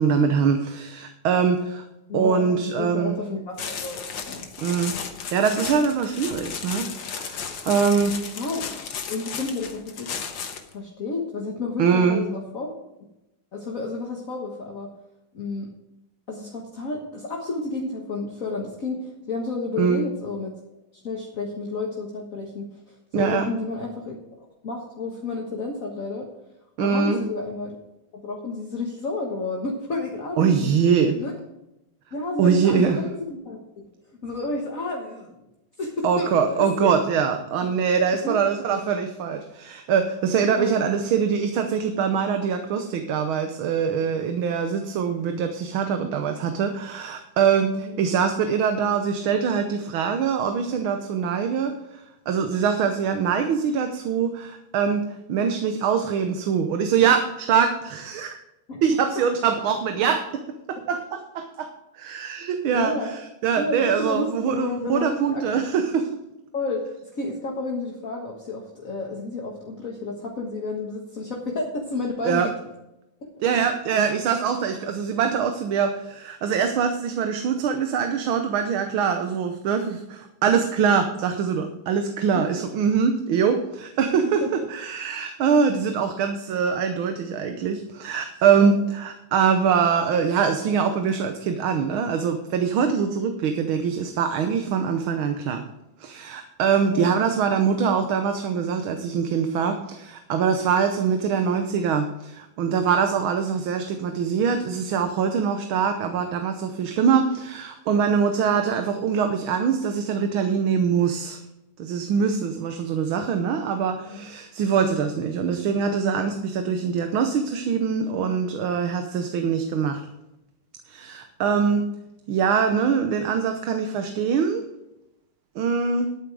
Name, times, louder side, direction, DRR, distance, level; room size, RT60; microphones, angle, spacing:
voice 1, 0.0-1.8 2.1-3.2 4.6-5.0 5.3-8.2 11.8-12.2 19.8-20.0 23.1-23.5 26.8-27.2 30.4-31.2 32.4-33.0 36.0-55.0 55.3-58.4 58.8-60.4 60.7-63.1 63.4-66.1 72.2-72.5 73.4-95.6 96.0-111.4 111.8-120.0 120.9-121.9 122.3-124.6 125.6-126.1, right 6 dB, 80° right, 6 dB, 1.7 m, -23 dB
voice 2, 2.1-2.4 2.8-4.0 4.3-4.5 8.4-8.7 9.1-10.1 10.7-12.7 13.5-14.9 15.3-15.7 16.3-20.5 20.9-26.3 26.8-27.8 28.1-30.8 31.2-31.3 32.1-33.8 34.2-35.3 35.8-36.9 38.2-38.4 38.7-38.9 40.5-40.9 47.9-48.0 58.7-58.8 62.7-63.1 63.6-65.4 66.5-72.5 82.3-82.5 84.4-84.5 88.5-88.8 96.9-97.1 114.1-114.3, left 3 dB, 45° left, -1 dB, 1.8 m, -31 dB
sound 1, 3.6-10.7, left 6 dB, 65° left, 1.9 m, -34 dB
11.5 x 9.1 x 4.8 m, 0.90 s
omnidirectional pair, 2.2 m